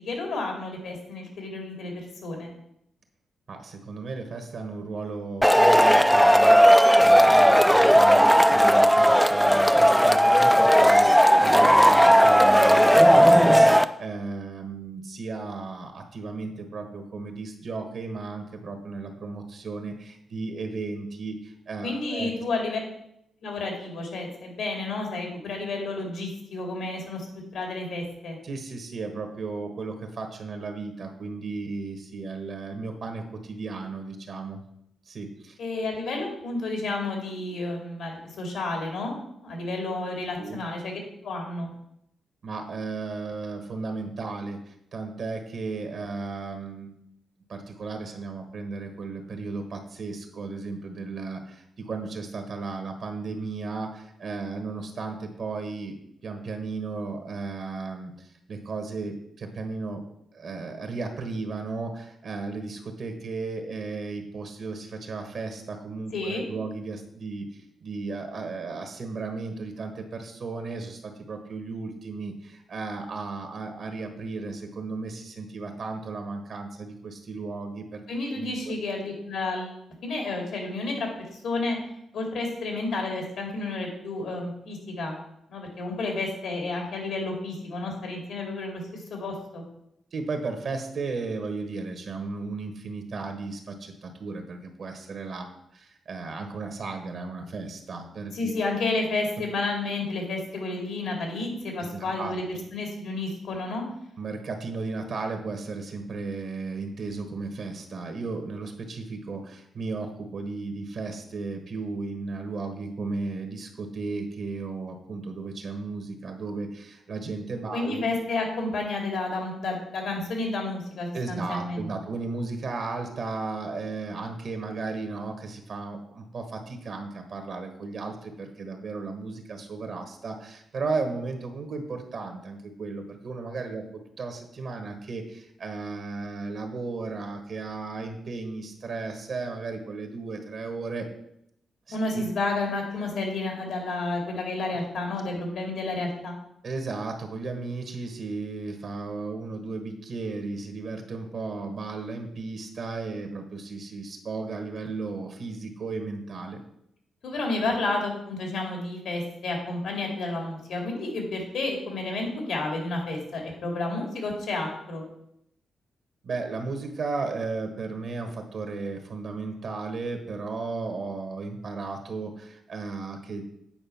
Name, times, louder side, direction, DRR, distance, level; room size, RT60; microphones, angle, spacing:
voice 1, 0.0-2.5 21.8-22.8 23.4-27.3 27.5-28.4 35.6-39.1 39.4-40.9 41.2-41.7 66.1-66.4 78.1-79.8 80.0-81.1 81.4-81.8 82.1-85.1 85.5-88.8 89.1-89.6 98.3-102.4 102.7-103.8 117.7-121.9 141.9-146.4 157.2-165.0, left 2 dB, 80° left, 1 dB, 2.4 m, -31 dB
voice 2, 3.5-22.3 28.4-34.6 35.0-35.6 40.4-40.6 42.4-46.9 47.5-56.0 56.2-60.0 60.3-78.0 78.3-78.7 90.1-98.5 101.8-102.7 104.2-118.0 121.1-141.1 141.9-142.2 144.5-144.6 146.6-156.6 166.2-173.4, right 3 dB, 60° right, 5 dB, 1.3 m, -35 dB
Male speech man speaking / Shout / Clapping, 5.4-13.8, equal, ahead, 0.4 m, -16 dB
8.9 x 4.6 x 5.8 m, 0.77 s
cardioid pair, 100°, 0 cm